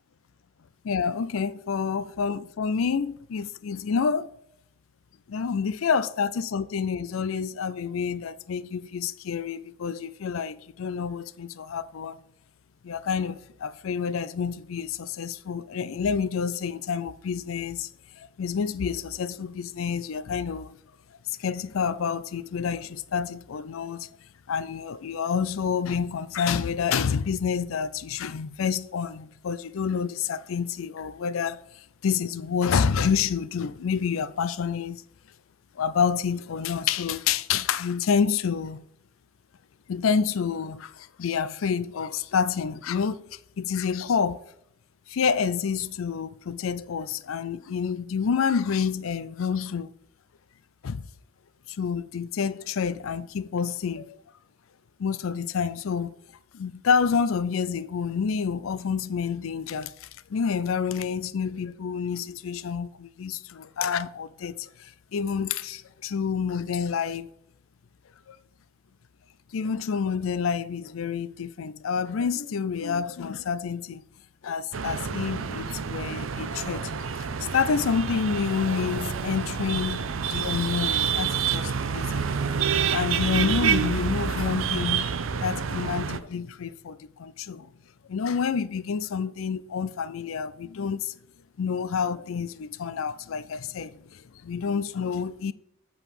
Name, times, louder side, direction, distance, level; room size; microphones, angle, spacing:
voice 1, 0.8-4.3 5.3-12.2 12.8-17.9 18.4-20.8 21.4-24.1 24.5-31.6 32.0-35.0 35.8-38.8 39.9-43.2 43.6-44.4 45.1-49.9 50.8-51.0 51.7-54.2 55.0-56.1 56.5-67.3 68.3-68.4 69.5-74.0 74.4-77.0 77.5-82.6 82.9-85.1 85.4-87.7 88.1-91.1 91.6-94.0 94.4-95.5, left 6 dB, 85° left, 0.4 m, -28 dB
sound 1, 74.7-86.2, right 6 dB, 80° right, 0.6 m, -28 dB
8.2 x 3.9 x 7.0 m
head